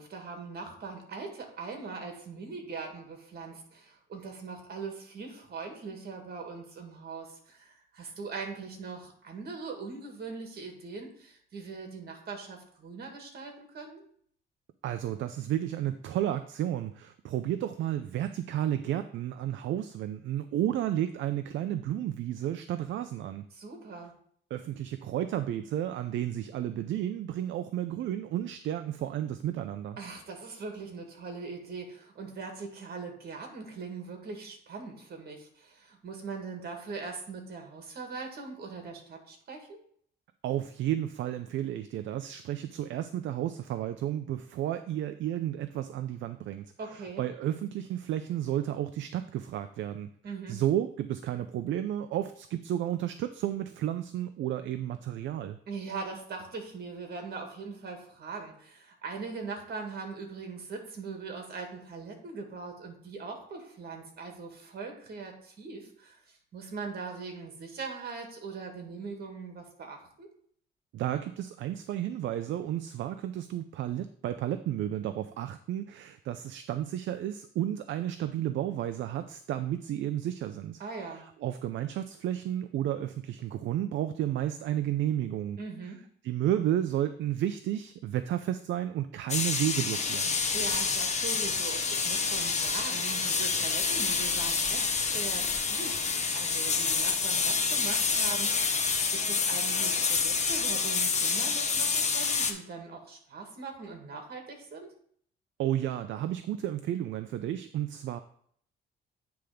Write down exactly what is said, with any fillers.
Da haben Nachbarn alte Eimer als Minigärten gepflanzt und das macht alles viel freundlicher bei uns im Haus. Hast du eigentlich noch andere ungewöhnliche Ideen, wie wir die Nachbarschaft grüner gestalten können? Also, das ist wirklich eine tolle Aktion. Probiert doch mal vertikale Gärten an Hauswänden oder legt eine kleine Blumenwiese statt Rasen an. Super. Öffentliche Kräuterbeete, an denen sich alle bedienen, bringen auch mehr Grün und stärken vor allem das Miteinander. Ach, das ist wirklich eine tolle Idee. Und vertikale Gärten klingen wirklich spannend für mich. Muss man denn dafür erst mit der Hausverwaltung oder der Stadt sprechen? Auf jeden Fall empfehle ich dir das. Spreche zuerst mit der Hausverwaltung, bevor ihr irgendetwas an die Wand bringt. Okay. Bei öffentlichen Flächen sollte auch die Stadt gefragt werden. Mhm. So gibt es keine Probleme. Oft gibt es sogar Unterstützung mit Pflanzen oder eben Material. Ja, das dachte ich mir. Wir werden da auf jeden Fall fragen. Einige Nachbarn haben übrigens Sitzmöbel aus alten Paletten gebaut und die auch bepflanzt. Also voll kreativ. Muss man da wegen Sicherheit oder Genehmigungen was beachten? Da gibt es ein, zwei Hinweise. Und zwar könntest du Palett, bei Palettenmöbeln darauf achten, dass es standsicher ist und eine stabile Bauweise hat, damit sie eben sicher sind. Ah ja. Auf Gemeinschaftsflächen oder öffentlichen Grund braucht ihr meist eine Genehmigung. Mhm. Die Möbel sollten wichtig, wetterfest sein und keine Wege blockieren. Ja, das sowieso. Ich muss schon sagen, diese Palettenmöbel waren echt kreativ. Also, wie die Nachbarn das gemacht haben, gibt es eigentlich Projekte, bei denen Kinder mitmachen können, die dann auch Spaß machen und nachhaltig sind? Oh ja, da habe ich gute Empfehlungen für dich. Und zwar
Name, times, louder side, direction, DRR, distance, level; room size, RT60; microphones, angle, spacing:
voice 1, 0.0-14.1 23.5-24.1 30.0-39.8 46.8-47.2 50.2-50.6 55.7-70.3 80.8-81.3 85.6-86.0 90.5-98.7 99.1-104.9, right 4 dB, 50° right, 3 dB, 2.1 m, -41 dB
voice 2, 14.8-23.4 24.5-30.0 40.4-50.1 50.5-55.6 70.9-80.8 81.4-85.6 86.2-90.4 105.6-108.2, right 11 dB, 70° right, 10 dB, 0.5 m, -32 dB
sound 1, 89.3-102.5, left 5 dB, 35° left, 1.0 m, -28 dB
9.5 x 3.5 x 5.0 m, 0.62 s
cardioid pair, 90°, 20 cm